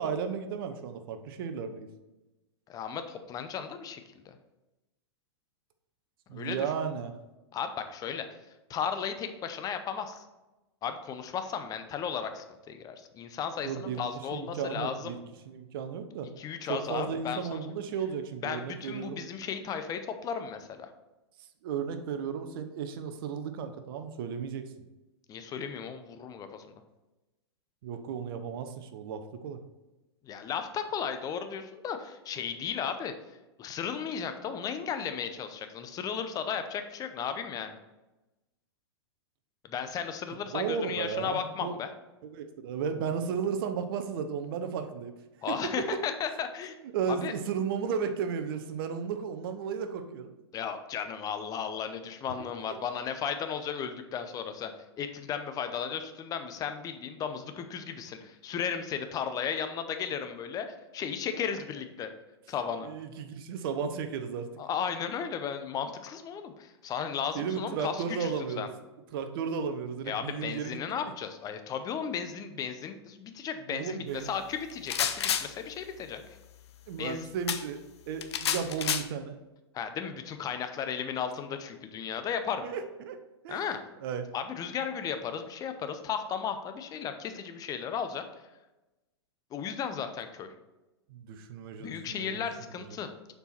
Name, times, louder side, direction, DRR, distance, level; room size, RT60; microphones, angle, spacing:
voice 1, 0.0-1.9 6.3-7.1 13.6-14.0 14.3-15.2 15.4-16.3 16.6-19.2 21.4-24.6 27.8-29.6 40.5-41.8 42.2-45.1 45.5-45.7 46.9-50.3 62.8-64.5 67.3-68.7 69.1-70.8 73.7-74.3 76.9-79.4 82.6-83.2 83.4-83.7 84.0-84.3 91.1-92.4, right 6 dB, 55° right, 8 dB, 0.9 m, -34 dB
voice 2, 2.7-4.4 6.3-6.6 7.5-8.3 8.7-10.2 10.8-15.2 16.4-17.6 18.4-20.9 25.3-26.7 30.2-33.1 33.6-37.8 39.6-41.9 45.4-46.8 47.1-47.3 50.5-54.7 55.0-60.7 60.9-62.1 62.5-62.9 64.6-68.7 70.1-76.4 77.0-77.2 79.7-82.7 83.5-83.8 84.3-88.2 89.5-90.5 91.8-93.1, left 7 dB, 25° left, 8 dB, 0.7 m, -35 dB
sound 1, 74.7-75.5 77.5-77.6 78.2-79.0, left 8 dB, 70° left, 0.7 m, -29 dB
6.7 x 4.6 x 4.3 m, 1.0 s
hypercardioid pair, 110°, 14 cm